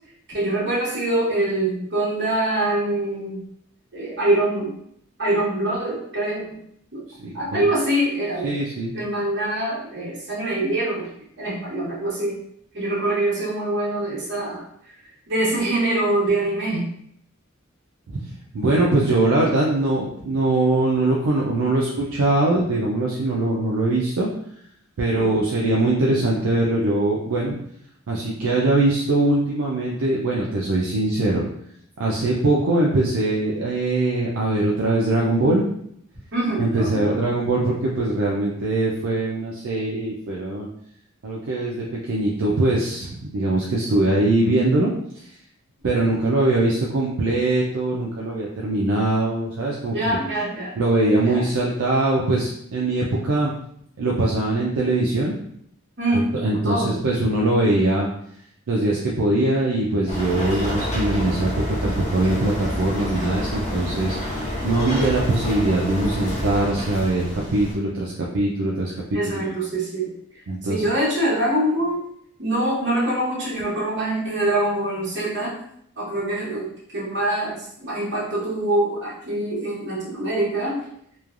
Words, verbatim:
que yo recuerdo ha sido el Gundam eh, Iron, Iron Blood, creo. Sí, Algo Gon- así era sí, de- sí. del manga eh, Sangre de Hierro en español, algo así. Que yo recuerdo que yo soy muy bueno de esa, de ese género de anime. Bueno, pues yo la verdad no, no, no lo, cono- no lo he escuchado, digámoslo así, no lo, no lo he visto, pero sería muy interesante verlo. Yo, bueno, así que haya visto últimamente, bueno, te soy sincero, hace poco empecé eh, a ver otra vez Dragon Ball. Empecé a ver Dragon Ball porque pues realmente fue una serie y fueron algo que desde pequeñito pues digamos que estuve ahí viéndolo, pero nunca lo había visto completo, nunca lo había terminado, ¿sabes? Como Ya, que ya, ya, lo veía muy ya. saltado, pues en mi época lo pasaban en televisión, ent- Mm, entonces oh, pues uno lo veía los días que podía y pues yo digamos que en esa época tampoco había plataformas ni nada de esto, entonces no había la posibilidad de uno sentarse a ver capítulo tras capítulo tras capítulo. exacto, sí, sí. Sí, yo Entonces, de hecho de Dragon Ball no, no recuerdo mucho, yo recuerdo más el de Dragon Ball Z, o creo que es el que más, más impacto tuvo aquí en Latinoamérica.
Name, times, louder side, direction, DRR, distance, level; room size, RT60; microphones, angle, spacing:
voice 1, 0.3-3.4 3.9-4.7 5.2-6.4 6.9-7.0 7.3-8.7 8.9-11.1 11.4-12.4 12.7-14.6 15.3-16.8 25.1-25.4 36.3-37.1 49.9-50.8 51.2-51.4 56.0-57.0 64.8-64.9 69.1-70.4 70.7-72.0 72.4-75.6 76.0-76.7 76.9-80.8, right 1 dB, 55° right, -6 dB, 1.1 m, -24 dB
voice 2, 7.2-7.6 8.4-8.9 18.1-18.2 18.5-24.3 25.0-27.6 28.1-31.4 32.0-35.6 36.6-40.7 41.2-44.9 45.8-50.2 50.8-53.5 54.0-55.3 56.1-58.1 58.7-61.5 61.8-68.9 69.3-69.4 70.5-70.8, right 2 dB, 75° right, -3 dB, 0.4 m, -22 dB
sound 1, 60.1-67.7, left 1 dB, 35° left, 0.6 m, -28 dB
3.1 x 2.2 x 2.4 m, 0.70 s
head